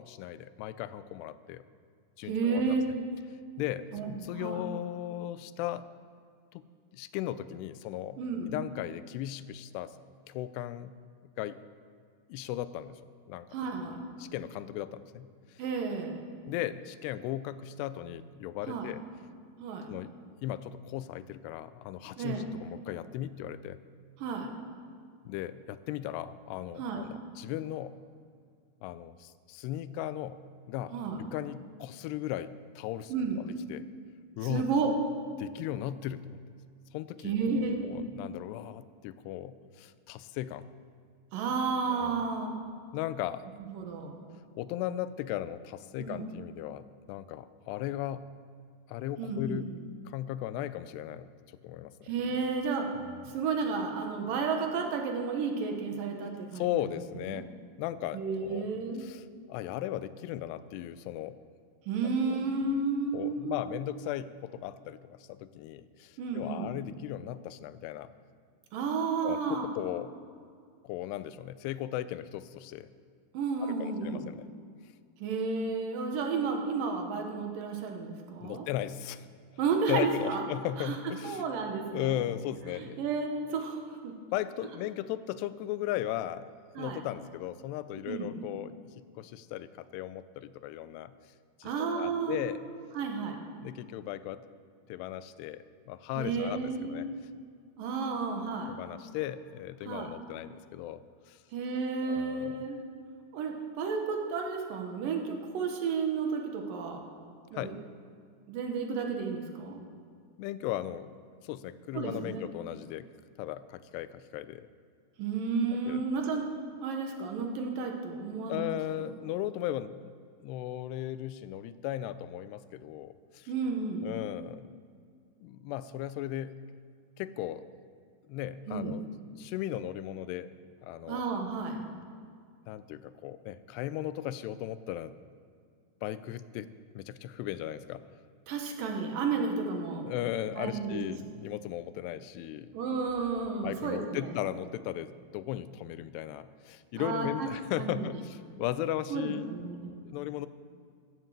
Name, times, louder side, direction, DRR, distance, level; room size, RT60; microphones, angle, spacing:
voice 1, 0.0-1.6 2.2-2.8 3.6-5.9 6.5-6.6 6.9-10.0 10.3-11.0 11.4-11.6 12.3-13.0 13.3-13.5 14.2-15.6 16.5-19.0 19.9-20.1 20.4-23.8 25.3-28.0 28.8-30.4 30.7-31.0 31.3-33.4 33.7-33.9 34.4-34.6 35.4-36.4 36.9-37.3 37.8-40.7 41.9-42.2 42.9-43.5 44.6-48.4 48.9-49.8 50.1-51.3 51.6-52.1 53.1-53.2 56.5-57.5 57.8-58.7 59.0-61.4 62.3-62.4 63.1-68.1 69.2-70.1 70.8-72.9 73.6-74.5 78.4-79.3 79.9-81.4 81.9-83.0 84.3-91.1 91.6-92.6 93.6-94.4 94.9-97.1 98.7-101.0 101.3-101.4 102.0-102.7 107.5-107.8 110.4-111.1 111.4-113.1 113.4-114.7 115.9-116.0 118.5-120.1 120.4-123.5 124.0-124.7 125.4-126.8 127.2-127.6 128.3-129.0 129.4-130.5 130.8-131.2 132.7-135.1 136.0-136.7 137.0-138.1 140.0-142.7 143.6-149.5 150.1-150.5, left 12 dB, 85° left, 14 dB, 2.6 m, -37 dB
voice 2, 2.2-2.9 3.9-4.6 8.2-8.5 13.5-14.1 15.6-16.3 18.7-18.9 19.6-19.9 22.2-22.5 24.2-24.5 26.8-27.0 30.9-31.2 33.1-33.4 34.4-34.9 37.2-37.8 41.3-42.6 43.7-44.2 46.0-46.3 49.2-49.7 52.0-52.9 53.3-56.8 57.3-57.4 58.1-59.1 61.9-63.6 66.2-66.7 68.7-69.7 73.3-74.3 75.2-78.7 79.6-80.4 80.8-81.0 81.2-82.2 82.7-84.1 86.8-87.0 88.1-88.4 91.6-92.4 92.9-93.4 96.2-97.1 97.8-98.7 99.8-100.1 101.5-102.8 103.3-107.0 107.5-107.8 108.5-109.8 111.9-112.4 115.2-116.5 116.8-118.8 123.5-124.1 128.7-129.0 131.1-131.8 138.5-140.1 140.6-141.0 142.7-144.3 146.9-147.5 147.8-148.1 149.1-149.9, right 4 dB, 65° right, 3 dB, 2.6 m, -32 dB
15.0 x 8.1 x 7.5 m, 2.2 s
omnidirectional pair, 4.9 m